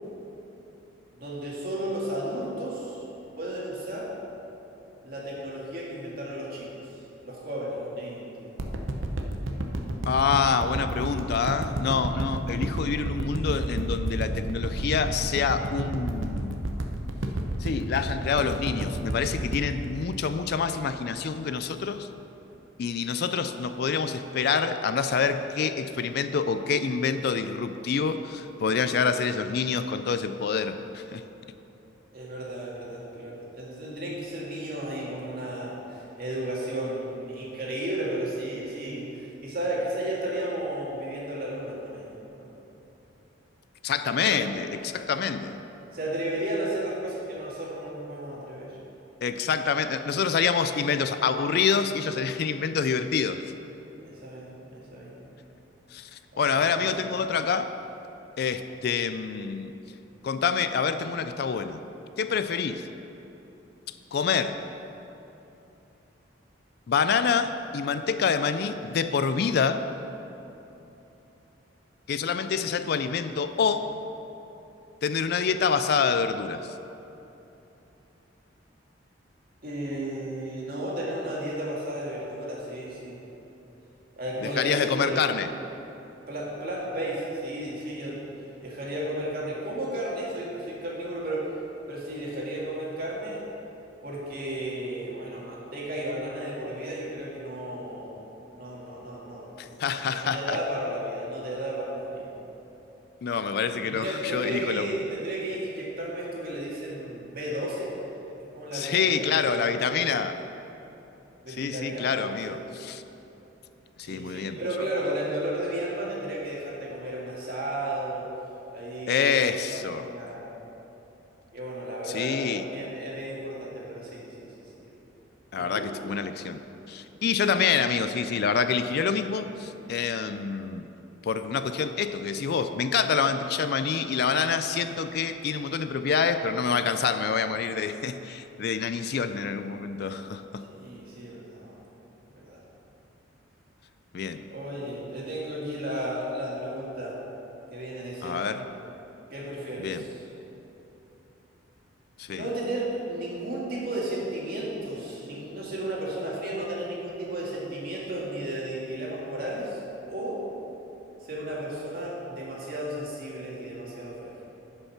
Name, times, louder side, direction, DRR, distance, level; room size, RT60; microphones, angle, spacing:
voice 1, 1.2-3.1 3.4-4.1 5.0-6.9 7.2-8.5 23.5-23.6 32.1-42.5 44.2-44.5 45.9-48.8 54.0-55.3 56.3-56.7 57.0-57.1 79.6-83.2 84.2-85.3 86.3-88.2 88.6-91.4 91.9-93.4 94.0-98.2 98.6-102.3 103.8-107.9 108.5-110.2 111.4-112.6 114.0-118.3 118.7-119.4 119.7-120.5 121.5-124.5 124.7-124.9 125.5-125.9 140.7-141.8 142.3-142.6 144.5-147.2 147.7-148.5 149.3-150.3 152.3-159.8 160.1-160.4 161.2-164.3, right 1 dB, 50° right, -5 dB, 2.1 m, -33 dB
sound 1, 8.6-20.9 21.3-21.4, right 1 dB, 90° right, 0.8 m, -31 dB
voice 2, 10.1-16.7 17.6-22.1 22.8-31.2 43.8-45.6 49.2-53.4 55.9-57.7 58.4-59.7 60.2-61.8 62.2-62.9 64.1-64.6 66.9-69.8 72.1-73.9 75.0-76.7 84.4-85.5 99.6-100.6 103.2-105.0 108.7-110.4 111.6-113.0 114.0-114.6 119.1-120.1 122.1-122.6 125.5-126.6 126.9-130.9 131.2-140.6 144.1-144.4 148.2-148.6 149.8-150.0 152.2-152.5, left 6 dB, 55° left, 10 dB, 0.4 m, -27 dB
10.0 x 5.5 x 5.8 m, 3.0 s
head